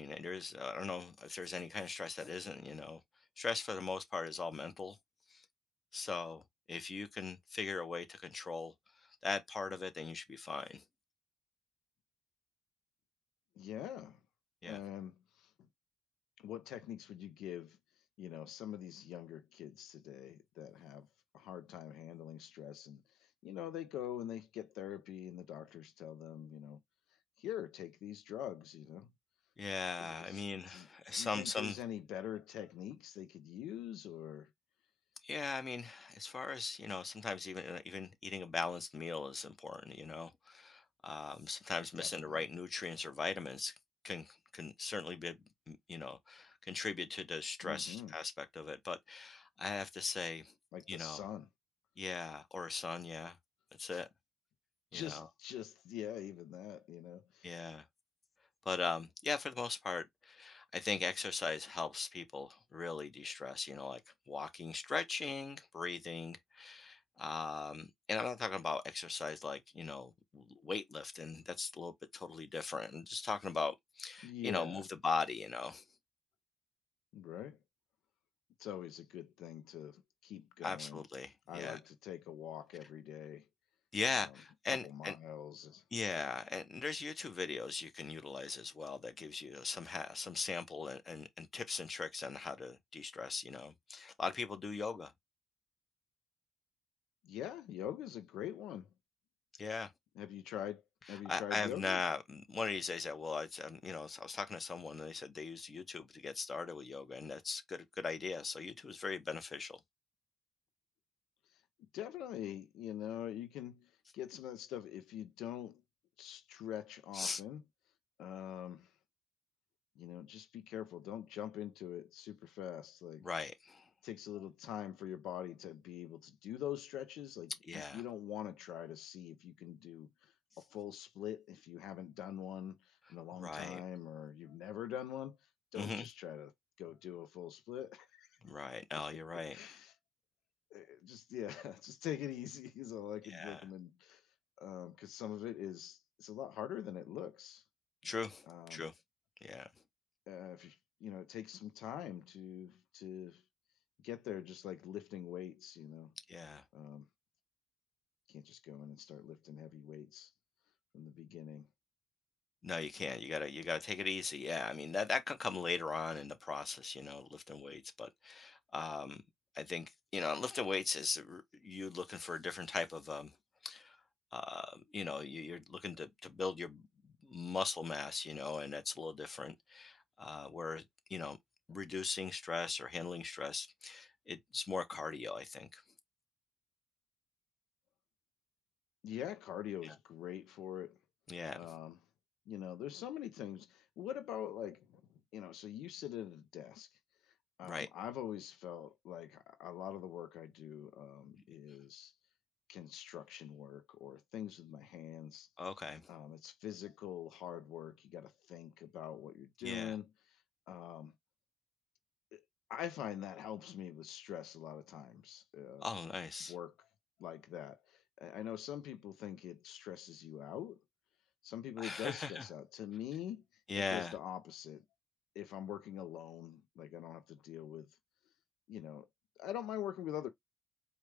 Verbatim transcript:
You know, there's uh, I don't know if there's any kind of stress that isn't, you know. Stress for the most part is all mental. So if you can figure a way to control that part of it, then you should be fine. Yeah. Yeah. Um, what techniques would you give, you know, some of these younger kids today that have a hard time handling stress and, you know, they go and they get therapy and the doctors tell them, you know, here, take these drugs, you know. Yeah, I Is mean, do do you some think some there's any better techniques they could use or yeah, I mean, as far as, you know, sometimes even uh, even eating a balanced meal is important, you know. Um, sometimes missing the definitely? right nutrients or vitamins can can certainly be, mm, you know, contribute to the stress Mhm. aspect of it. But I have to say, Like you the know, sun. yeah, or a son, yeah, that's it, you know, Just just yeah, even that, you know. yeah. But um, yeah, for the most part, I think exercise helps people really de-stress, you know, like walking, stretching, breathing. Um, and I'm not talking about exercise like, you know, w- weightlifting. That's a little bit totally different. I'm just talking about, you know, Yeah, move the body, you know. right? It's always a good thing to keep going. Absolutely. I Yeah. like to take a walk every day, Yeah. um, a And couple and miles. yeah, and there's YouTube videos you can utilize as well that gives you some ha some sample and, and and tips and tricks on how to de-stress, you know. A lot of people do yoga. Yeah, yoga's a great one. Yeah. Have you tried have you I, I tried have yoga? not. mm, One of these days I will. I, um, you know, so I was talking to someone and they said they use YouTube to get started with yoga, and that's good. Good idea. So YouTube is very beneficial. Definitely, you know, you can get some of that stuff if you don't stretch often. Um, you know, just be careful. Don't jump into it super fast. Like Right. takes a little time for your body to be able to do those stretches. Like you, you Yeah. don't want to try to see if you can do a full split if you haven't done one in a long Right. time or you've never done one. Don't hmm just try to go do a full split. Right. No, you're right. Eh, just yeah, just take it easy is all I could Yeah. recommend. Um, because some of it is it's a lot harder than it looks. True. Um, True. Yeah. uh, if you, you know, it takes some time to to get there, just like lifting weights. You know, Yeah. um, can't just go in and start lifting heavy weights from the beginning. No, you can't. You gotta you gotta take it easy. Yeah. I mean that that could come later on in the process, you know, lifting weights. But um, I think you know lifting weights is r- you looking for a different type of um uh, you know, you, you're looking to, to build your muscle mass, you know, and that's a little different. Uh, where, you know, reducing stress or handling stress, it's more cardio, I think. Yeah, cardio is Yeah. great for it. Yeah. Um, you know, there's so many things. What about like, you know, so you sit at a desk. Um, Right. I've always felt like a a lot of the work I do um, is construction work or things with my hands. Okay. Um, it's physical, hard work. You got to think about what you're Yeah. doing. Um, I find that helps me with stress a lot of times. Uh, Oh, nice. work like that. I I know some people think it stresses you out. Some people it does stress out. To me, it does Yeah. the opposite. If I'm working alone, like I don't have to deal with, you know, I don't mind working with other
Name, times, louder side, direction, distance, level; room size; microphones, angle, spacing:
voice 1, 0.0-3.0 3.4-5.0 5.3-5.4 5.9-6.4 6.7-8.7 9.2-10.8 14.6-14.8 29.6-31.8 35.2-43.7 44.0-45.4 45.7-50.5 50.9-51.2 52.0-53.4 53.8-54.1 54.9-55.3 57.4-57.9 58.6-64.0 64.3-75.8 80.6-81.8 83.9-85.1 85.9-95.1 99.6-99.9 101.1-109.8 117.1-117.4 123.2-123.8 127.7-128.0 133.4-133.8 135.7-136.0 138.4-139.8 143.3-143.6 148.0-148.4 148.7-148.9 149.4-149.7 156.3-156.6 162.6-169.2 169.5-173.3 173.6-174.0 174.3-180.8 181.1-181.4 181.7-185.8 189.8-189.9 191.3-191.6 197.6-197.9 205.6-206.1 209.6-209.9 215.8-216.5 221.8-222.4 223.7-224.1, left 4 dB, 35° left, 0.8 m, -40 dB
voice 2, 13.6-14.2 14.7-15.5 16.4-17.8 18.2-21.1 21.3-26.8 27.4-29.1 30.0-30.9 31.1-34.5 42.0-42.4 47.6-48.1 50.7-51.5 53.9-54.0 54.9-57.7 74.2-74.8 77.1-77.6 78.6-81.0 81.5-83.5 84.1-84.3 84.7-85.8 97.2-98.9 100.2-100.8 101.1-102.0 111.5-115.8 116.2-117.6 118.2-118.9 120.0-123.2 124.0-135.4 135.7-136.5 136.8-138.3 139.5-139.9 140.7-144.2 144.6-147.6 148.5-148.8 150.3-153.4 154.0-156.1 156.7-157.1 158.3-160.3 160.9-161.7 189.0-191.0 191.5-192.0 192.5-197.0 197.6-202.1 202.7-205.5 206.1-210.4 210.7-211.1 212.3-212.4 212.7-215.9 216.5-216.9 217.2-220.8 221.4-223.4 223.7-224.8 225.4-227.9 228.7-229.1 229.4-230.3, left 11 dB, 90° left, 0.4 m, -45 dB
4.6 x 2.2 x 3.2 m
cardioid pair, 90°, 0 cm